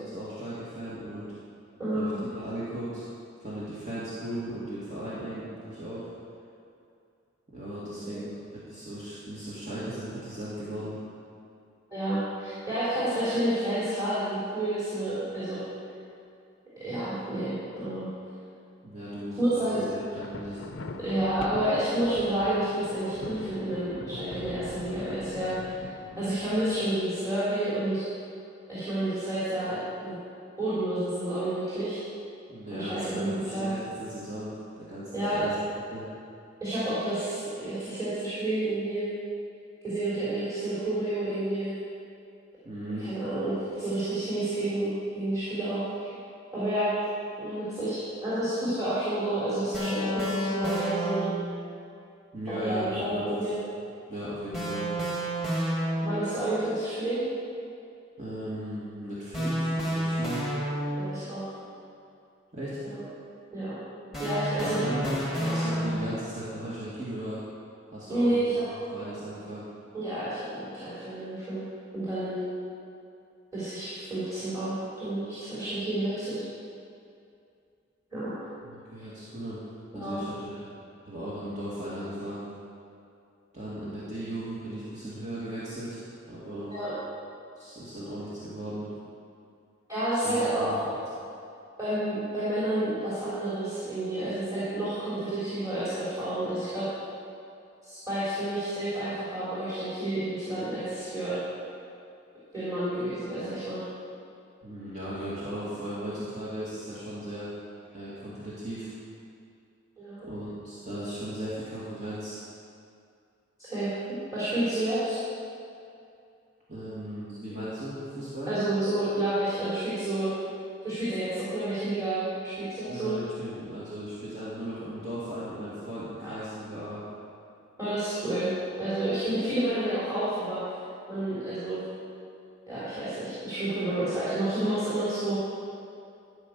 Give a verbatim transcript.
is auch stark gefallen und habe ich die mal angeguckt, fand die Fans cool und den Verein eigentlich auch. Ja, und deswegen bin ich so, nicht so schade sympathisant geworden. Ja. Ja, ich kann es verstehen, Fans haben, wie cool ist, ne? Also, ja, ne, aber Ja, du ich muss sagen, also nicht. ja, aber ich muss schon sagen, ich würde es eigentlich cool finden, wenn Schalke in der ersten Liga wäre. Es wäre also, ich vermisse schon dieses Derby und ich meine, das war jetzt ja 'ne bodenlose Saison wirklich von Ja, das Schalke war dieses wirklich die Jahr. schlechteste Saison der ganzen Ja, Vereinsgeschichte. ich habe auch das jetzt das letzte Spiel irgendwie gesehen und die hatten wirklich so 'ne Choreo irgendwie, Mhm. keine Ahnung, so richtig mies gegen gegen die Spieler auch. Aber ja, war witzig. Also, ist Fußball auch schon so also, ist ja schon ab und zu mal sehr so Ja, ja, ja, das genreorientiert. ja, auf jeden Fall. Wann bist du angefangen zu spielen? Ähm, mit fünf, würde ich sagen. Ja, ich auch. Echt? Ja. Ja. Ja, ich also Hast du die ganze Zeit in Holstein Kiel oder hast du auch Ne, ich habe vorher erst angefangen? ja, ich habe mit Kleinfelden angefangen und dann, bis ich fünfzehn war, dann bin ich zu Holstein Kiel gewechselt. Ja. Okay, ja, ist cool. Also, ich Ja. hatte habe auch im Dorfverein angefangen. Dann in der D-Jugend bin ich 'n bisschen höher gewechselt, aber Ja. das ist dann auch nichts geworden. Ja, es ist halt aber auch beim bei Männern was anderes irgendwie. Also, es ist halt noch kompetitiver als bei Frauen. Also, ich glaube, es war jetzt für mich safe einfacher, bei Holstein Kiel irgendwie zu landen, als es für den Mann gewesen wäre, sage ich mal. Hm, ja, glaube ich auch, vor allem heutzutage ist es ja schon sehr, äh, kompetitiv. Ja. Und da ist schon sehr viel Konkurrenz. Safe. Was spielst du jetzt? Ähm, wie meinst du mit Fußball? Also, so, ja, welche also, spielst du du spielst ja jetzt noch, ne? Welche Liga spielst du jetzt so? Ja, ich spiele also, ich spiele jetzt einfach nur noch im Dorfverein mit meinen Freunden, Ja. Kreisliga A. Oh, das ist cool. Also, ich finde, viele hören ja auch auf, aber man also, ja, ich weiß nicht, ist schon cool, wenn man's weitermachen muss, immer so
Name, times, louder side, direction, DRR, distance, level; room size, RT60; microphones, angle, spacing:
voice 1, 0.1-1.3 1.9-3.1 3.4-6.1 7.5-11.0 18.8-20.6 32.5-35.5 35.9-36.1 42.6-43.1 52.3-53.5 54.1-54.9 58.2-60.5 62.5-62.8 64.6-67.4 67.9-69.6 78.6-79.6 79.9-80.7 81.0-82.4 83.5-86.7 87.6-88.9 90.1-90.7 104.6-107.5 107.9-108.9 110.2-112.4 116.7-118.5 122.7-127.0, right 1 dB, 35° right, -10 dB, 2.3 m, -37 dB
voice 2, 1.8-2.2 8.0-8.2 11.9-15.6 16.8-18.1 19.4-19.8 21.0-25.8 26.2-28.0 28.7-30.2 30.6-32.0 32.7-33.7 35.1-35.5 36.6-39.1 39.8-41.7 43.0-46.1 46.5-46.9 47.4-51.3 52.6-53.6 56.0-57.2 61.0-61.5 62.8-63.1 63.5-63.8 64.2-64.8 68.1-68.6 69.9-71.6 71.9-72.4 73.5-76.4 78.1-78.3 79.9-80.2 86.7-87.0 89.9-90.8 91.8-96.8 97.8-101.4 102.5-103.8 110.0-110.3 113.6-113.9 114.3-115.2 118.5-120.3 120.8-123.2 126.2-126.3 127.8-128.5 128.8-130.6 131.1-131.8 132.7-135.4, right 1 dB, 15° right, -13 dB, 3.4 m, -30 dB
Thunder, 20.0-27.3, left 3 dB, 60° left, 0.6 m, -42 dB
sound 1, 49.7-51.6 54.5-56.4 59.3-61.3 64.1-66.3, equal, ahead, 1.8 m, -30 dB
13.0 x 5.3 x 8.4 m, 2.5 s
head